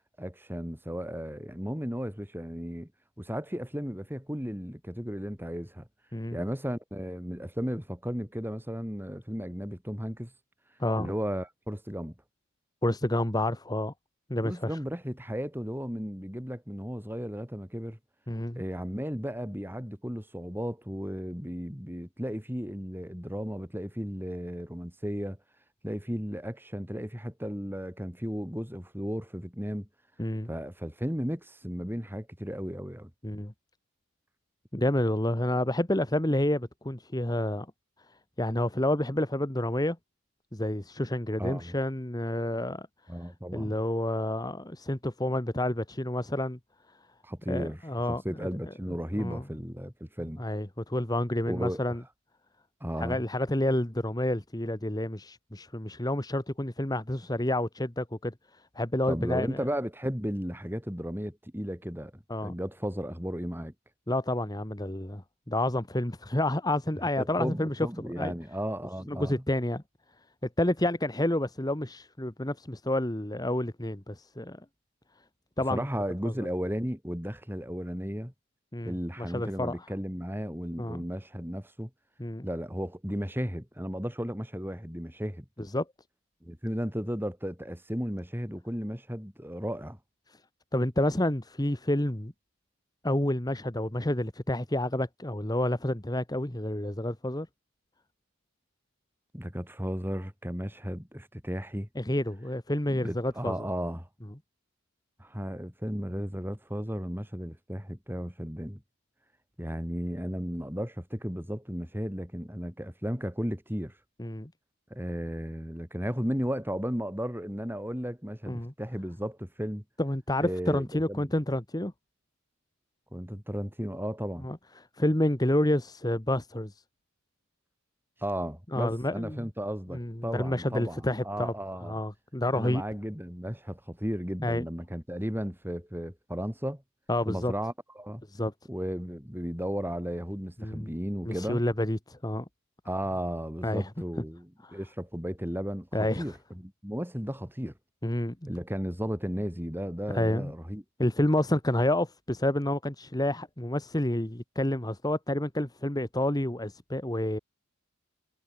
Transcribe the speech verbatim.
اكشن، سواء يعني المهم ان هو سبيشال يعني. وساعات في افلام بيبقى فيها كل الكاتيجوري اللي انت عايزها. مم. يعني مثلا آه، من الافلام اللي بتفكرني بكده مثلا آه، فيلم اجنبي لتوم هانكس اللي اه، هو فورست جامب. فورست جامب عارفه، اه، جامد فورست جامب فشخ. رحلة حياته اللي هو من بيجيب لك من هو صغير لغاية ما كبر. مم. آه، عمال بقى بيعدي كل الصعوبات، وبتلاقي فيه ال- الدراما، بتلاقي فيه الرومانسية، تلاقي فيه الأكشن، تلاقي فيه حتى ال- كان فيه جزء في الور في فيتنام. ف- مم. فالفيلم ميكس ما بين حاجات كتير قوي قوي قوي. مم. جامد والله. انا بحب الافلام اللي هي بتكون فيها، يعني هو في الاول بحب الافلام الدراميه زي شوشانك اه ريديمشن، اه اللي طبعا. هو سنت اوف وومن بتاع الباتشينو مثلا. اه خطير، اه شخصية الباتشينو اه رهيبة في آه، ال- في الفيلم. اي و12 انجري مان و... مثلا. الحاجات اه الحاجات اللي هي الدراميه التقيله دي، اللي هي مش مش مش اللي هو مش شرط يكون الفيلم احداثه سريعه وتشدك وكده. بحب اللي هو طب لو انت البناء. بقى بتحب الحاجات الدرامية التقيلة كده، اه، جاد فازر اخباره ايه معاك؟ لا طبعا يا عم، ده ال... ده اعظم فيلم احسن، اي طبعا احسن فيلم توب توب شفته، اي. يعني اه اه خصوصا الجزء اه. التاني يعني. التالت يعني كان حلو، بس اللي هو مش بنفس مستوى الاول اتنين بس. طبعا بصراحة جاد الجزء فازر. الأولاني والدخلة الأولانية، امم مشهد الحانوتي لما الفرح. بيتكلم معاه وال- اه. والمشهد نفسه. امم لا لا، هو دي مشاهد، أنا ما أقدرش أقول لك مشهد واحد، دي مشاهد. بالظبط. الفيلم ده أنت تقدر ت- تقسمه المشاهد، وكل مشهد رائع. طب انت مثلا في فيلم، اول مشهد او المشهد الافتتاحي فيه عجبك، او اللي هو لفت انتباهك قوي غير ذا جاد فازر؟ ده جاد فازر كمشهد افتتاحي. غيره فيلم غير ذا بت... جاد آه فازر. آه ح- فيلم غير ذا جاد فازر المشهد الافتتاحي بتاعه شدني. يعني أنا ما أقدرش أفتكر بالظبط المشاهد، لكن أنا كأفلام ككل كتير. امم آه لكن هياخد مني وقت عقبال ما اقدر ان انا اقول لك مشهد امم افتتاحي بالظبط في فيلم. طب انت عارف آه تارانتينو، كوينتين جذبني. تارانتينو؟ كنت ترنتينو، اه طبعا. آه. فيلم انجلوريوس باسترز. اه اه الم... بس انا فهمت قصدك، مم، ده طبعا المشهد طبعا الافتتاحي اه بتاعه، اه. اه ده انا رهيب. معاك جدا، مشهد خطير جدا اي. لما كان تقريبا في في في فرنسا، اه، في مزرعة. بالظبط. آه بالظبط. وبيدور على يهود مم. مستخبيين مسيو وكده. لاباديت، اه. اه اي. بالظبط، ويشرب كوباية اللبن. اي. خطير الممثل ده، خطير. مم. اللي كان الضابط النازي ده ده ده اي. رهيب. الفيلم اصلا كان هيقف بسبب ان هو ما كانش لاقي حق- ممثل يتكلم، اصل هو تقريبا كان في فيلم ايطالي واسباني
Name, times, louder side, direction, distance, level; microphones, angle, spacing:
voice 1, 0.2-2.9 3.2-5.9 6.3-10.3 11.0-12.1 14.4-18.0 18.5-25.4 25.8-29.9 30.5-33.1 41.4-41.7 43.1-43.8 47.2-47.8 48.1-50.4 51.5-51.8 52.8-53.2 59.0-63.7 67.2-69.4 75.7-78.3 78.8-81.9 82.4-85.4 86.4-90.0 99.3-101.9 102.9-104.1 105.2-108.8 109.6-113.9 114.9-119.8 120.4-121.3 123.1-124.5 128.2-132.0 132.5-136.8 137.2-138.2 138.7-141.6 142.8-147.7 148.5-150.8, equal, 10° right, 4.9 m, -34 dB
voice 2, 10.8-11.1 12.8-13.9 14.3-14.8 18.3-18.6 30.2-30.5 33.2-33.5 34.7-37.7 38.4-40.0 40.5-42.9 43.5-46.6 47.5-48.5 49.1-49.4 50.4-52.0 53.0-59.6 62.3-62.5 64.1-67.9 68.1-68.3 69.1-69.8 70.6-74.6 75.6-75.8 76.2-76.3 78.7-79.9 80.8-81.1 82.2-82.4 85.6-85.9 90.3-90.4 90.7-92.3 93.0-97.5 101.9-103.5 114.2-114.5 118.5-118.7 120.0-121.9 124.4-126.8 128.7-129.5 129.9-131.5 131.8-132.8 134.4-134.6 137.1-137.5 138.3-138.5 140.6-140.9 141.2-142.4 143.6-143.9 144.6-144.8 145.9-146.4 148.0-148.5 150.1-150.5 151.0-157.4, left 1 dB, 15° left, 1.3 m, -29 dB
head